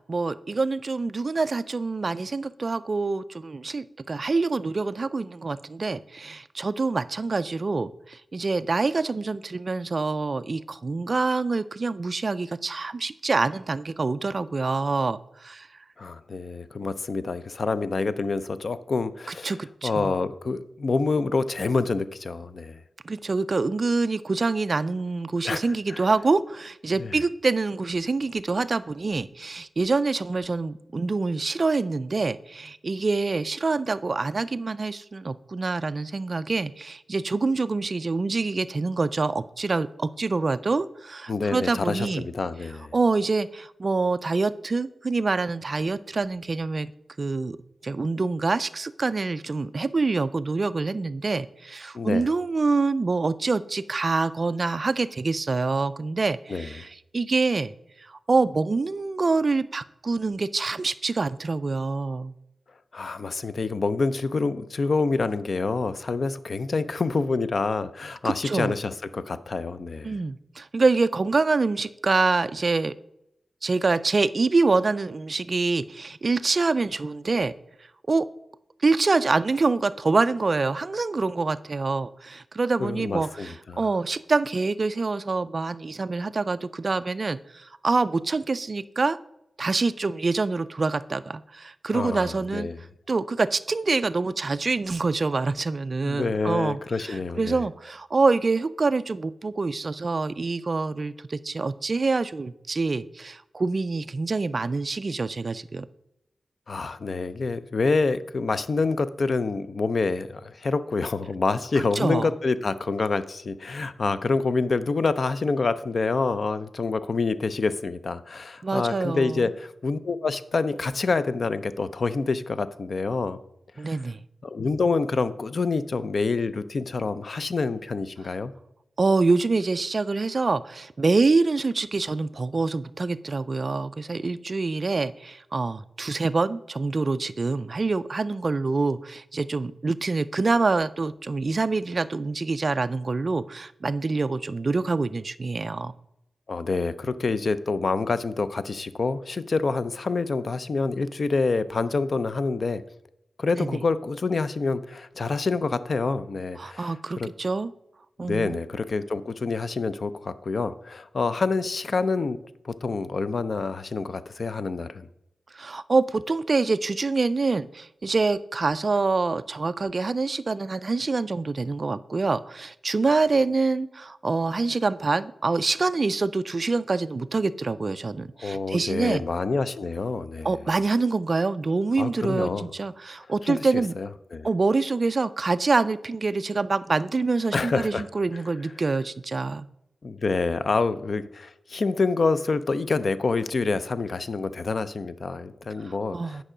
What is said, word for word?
뭐 이거는 좀 누구나 다 좀 많이 생각도 하고 좀 실 그러니까 하려고 노력은 하고 있는 것 같은데 저도 마찬가지로 이제 나이가 점점 들면서 이 건강을 그냥 무시하기가 참 쉽지 않은 단계가 오더라고요. 아 네. 그 맞습니다. 이게 사람이 나이가 들면서 조금 그쵸, 그쵸. 어 그 몸으로 제일 먼저 느끼죠. 네. 그쵸. 그러니까 은근히 고장이 나는 곳이 생기기도 하고 이제 네. 삐걱대는 곳이 생기기도 하다 보니 예전에 정말 저는 운동을 싫어했는데 이게 '싫어한다고 안 하기만 할 수는 없구나.'라는 생각에 이제 조금 조금씩 이제 움직이게 되는 거죠, 억지라 억지로라도. 네네. 그러다 보니 잘하셨습니다. 네. 어 이제 뭐 다이어트 흔히 말하는 다이어트라는 개념의 그 이제 운동과 식습관을 좀 해 보려고 노력을 했는데 네. 운동은 뭐 어찌어찌 가거나 하게 되겠어요. 근데 네. 이게 어 먹는 거를 바꾸는 게 참 쉽지가 않더라고요. 아 맞습니다. 이거 먹는 즐거움 즐거움이라는 게요. 삶에서 굉장히 큰 부분이라 아 쉽지 그쵸. 않으셨을 것 같아요. 네. 음. 그러니까 이게 건강한 음식과 이제 제가 제 입이 원하는 음식이 일치하면 좋은데 어 일치하지 않는 경우가 더 많은 거예요. 항상 그런 것 같아요. 그러다 보니 음 뭐 어 맞습니다. 식단 계획을 세워서 뭐 한 이삼 일 하다가도 그다음에는 아 못 참겠으니까 다시 좀 예전으로 돌아갔다가 그러고 아 나서는 네. 또 그러니까 치팅 데이가 너무 자주 있는 거죠 말하자면은. 네. 어. 그러시네요. 네. 그래서 어 이게 효과를 좀 못 보고 있어서 이거를 도대체 어찌해야 좋을지 고민이 굉장히 많은 시기죠 제가 지금. 아 네. 이게 왜 그 맛있는 것들은 몸에 아 해롭고요. 맛이 없는 그쵸. 것들이 다 건강할지 아 그런 고민들 누구나 다 하시는 것 같은데요. 어 정말 고민이 되시겠습니다. 아 근데 맞아요. 이제 운동과 식단이 같이 가야 된다는 게 또 더 힘드실 것 같은데요. 네네. 어 운동은 그럼 꾸준히 좀 매일 루틴처럼 하시는 편이신가요? 어 요즘에 이제 시작을 해서 매일은 솔직히 저는 버거워서 못 하겠더라고요. 그래서 일 주일에 어 두세 번 정도로 지금 하려 하는 걸로 이제 좀 루틴을 그나마도 좀 '이삼 일이라도 움직이자.'라는 걸로 만들려고 좀 노력하고 있는 중이에요. 어 네. 그렇게 이제 또 마음가짐도 가지시고 실제로 한 삼 일 정도 하시면 일 주일에 반 정도는 하는데 그래도 네네. 그걸 꾸준히 하시면 잘하시는 것 같아요. 네. 아 그렇 그렇겠죠? 음. 네네. 그렇게 좀 꾸준히 하시면 좋을 것 같고요. 어 하는 시간은 보통 얼마나 하시는 것 같으세요? 하는 날은? 어 보통 때 이제 주중에는 이제 가서 정확하게 하는 시간은 한 1 시간 정도 되는 것 같고요. 주말에는 어 한 시간 반 아 시간은 있어도 두 시간까지는 못 하겠더라고요 저는. 어 네. 대신에 많이 하시네요. 어 네. 많이 하는 건가요? 너무 아 힘들어요 그럼요. 진짜. 어떨 때는 힘드시겠어요. 네. 어 머릿속에서 가지 않을 핑계를 제가 막 만들면서 신발을 신고 있는 걸 느껴요 진짜. 네. 아우 그 힘든 것을 또 이겨내고 일 주일에 삼 일 가시는 건 대단하십니다. 일단 뭐 어.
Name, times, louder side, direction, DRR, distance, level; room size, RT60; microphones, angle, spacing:
voice 1, 0.1-15.7 19.4-20.1 23.0-42.2 42.9-46.9 47.2-47.6 47.8-57.7 58.0-62.3 68.2-68.7 70.0-72.9 73.6-77.5 78.1-78.3 78.8-89.2 89.6-92.7 93.1-105.9 112.0-112.3 118.6-119.5 123.8-124.2 129.0-145.9 153.5-153.8 156.6-157.7 158.2-158.6 165.5-179.2 180.4-183.9 184.4-189.7 195.8-196.4, right 3 dB, 40° right, 13 dB, 0.3 m, -26 dB
voice 2, 16.0-19.5 19.8-22.8 25.4-26.0 27.0-27.2 41.3-42.9 51.9-52.3 56.5-56.7 62.9-70.1 82.8-83.8 91.9-92.8 96.0-97.6 106.7-123.4 123.8-123.9 124.4-128.5 146.5-152.8 153.4-157.3 158.2-162.4 162.6-165.1 178.4-180.6 182.0-182.6 183.4-183.6 184.0-184.5 187.5-188.0 190.0-196.4, left 4 dB, 50° left, 13 dB, 0.4 m, -27 dB
9.0 x 5.3 x 4.9 m, 0.83 s
wide cardioid pair, 145°, 0 cm